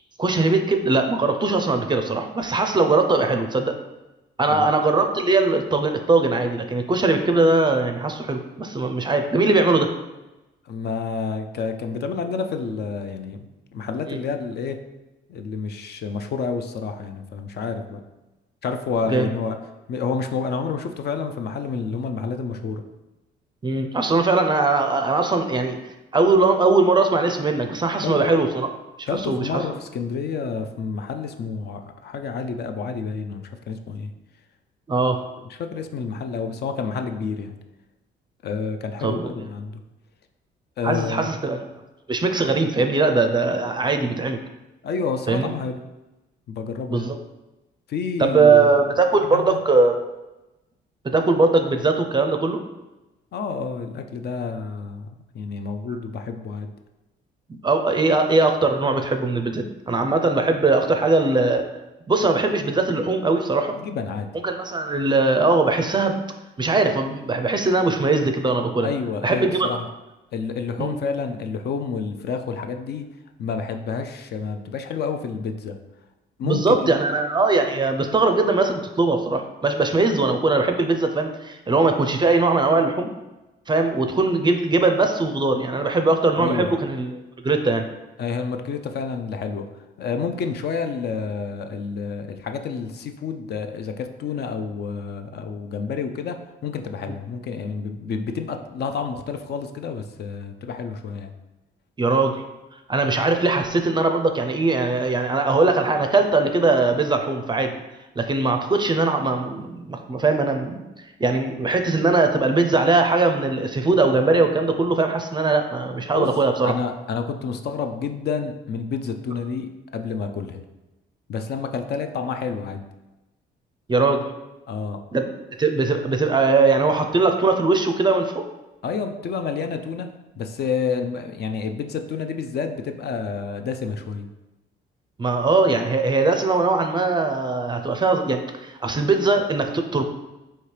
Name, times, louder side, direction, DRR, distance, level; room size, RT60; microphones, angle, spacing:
voice 1, 0.2-3.8 4.4-9.9 14.1-14.2 19.1-19.3 23.6-25.8 26.1-28.7 29.0-29.6 34.9-35.2 39.0-39.3 40.8-41.6 42.1-44.4 45.3-45.5 46.9-47.2 48.2-50.0 51.0-52.6 57.6-61.7 62.1-63.7 64.4-66.2 66.6-68.9 69.2-69.8 70.8-70.9 76.4-83.1 83.7-87.1 87.4-87.9 102.0-102.4 102.9-107.8 108.2-110.8 111.2-116.7 123.9-124.3 125.1-125.3 125.6-128.4 135.2-140.0, right 3 dB, 25° right, 6 dB, 0.4 m, -20 dB
voice 2, 4.5-4.8 10.7-14.8 15.3-18.0 18.6-19.6 19.9-22.8 28.0-28.4 29.1-34.1 35.4-37.5 38.4-39.7 40.8-41.3 44.8-45.8 46.5-47.1 47.9-48.7 49.3-49.6 53.3-55.1 55.3-56.7 63.7-64.3 68.8-69.9 70.3-73.1 73.4-75.8 76.4-77.2 86.4-86.7 88.2-89.7 90.0-96.4 96.6-101.3 116.1-116.3 116.6-120.6 121.3-122.8 124.7-125.0 128.8-130.1 130.4-134.3, left 5 dB, 55° left, 6 dB, 0.4 m, -29 dB
4.4 x 2.8 x 3.2 m, 1.0 s
cardioid pair, 90°, 20 cm